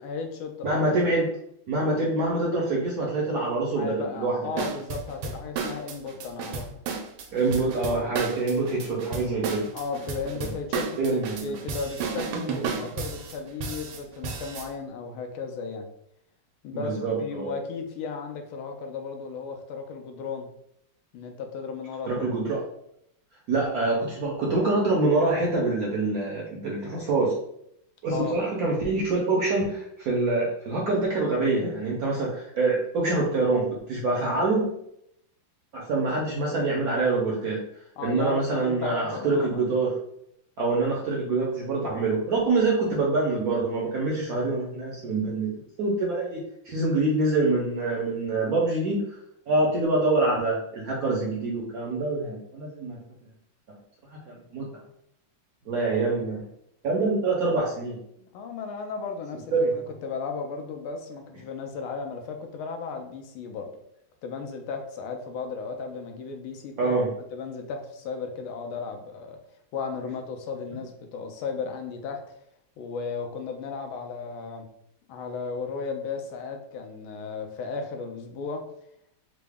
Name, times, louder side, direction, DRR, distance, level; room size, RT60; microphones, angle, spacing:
voice 1, 0.0-0.8 3.7-6.8 9.7-15.9 16.6-20.5 21.1-22.3 28.1-28.4 38.0-39.7 58.2-59.4 59.7-63.7 64.2-66.9 67.3-69.4 69.7-72.2 72.8-74.7 75.1-78.6, left 5 dB, 85° left, 4 dB, 1.4 m, -35 dB
voice 2, 0.6-1.3 1.7-4.7 7.3-9.7 10.3-10.5 11.0-11.5 16.7-17.5 22.1-22.6 23.5-27.4 28.0-34.7 35.7-37.6 38.0-40.0 40.6-45.5 45.8-49.1 49.5-53.0 54.1-54.7 55.7-56.4 56.8-58.0 59.5-59.7 66.8-67.1, right 3 dB, 70° right, -3 dB, 0.9 m, -25 dB
sound 1, 4.6-14.7, right 5 dB, 90° right, 1.5 m, -33 dB
3.8 x 2.0 x 3.4 m, 0.74 s
omnidirectional pair, 2.3 m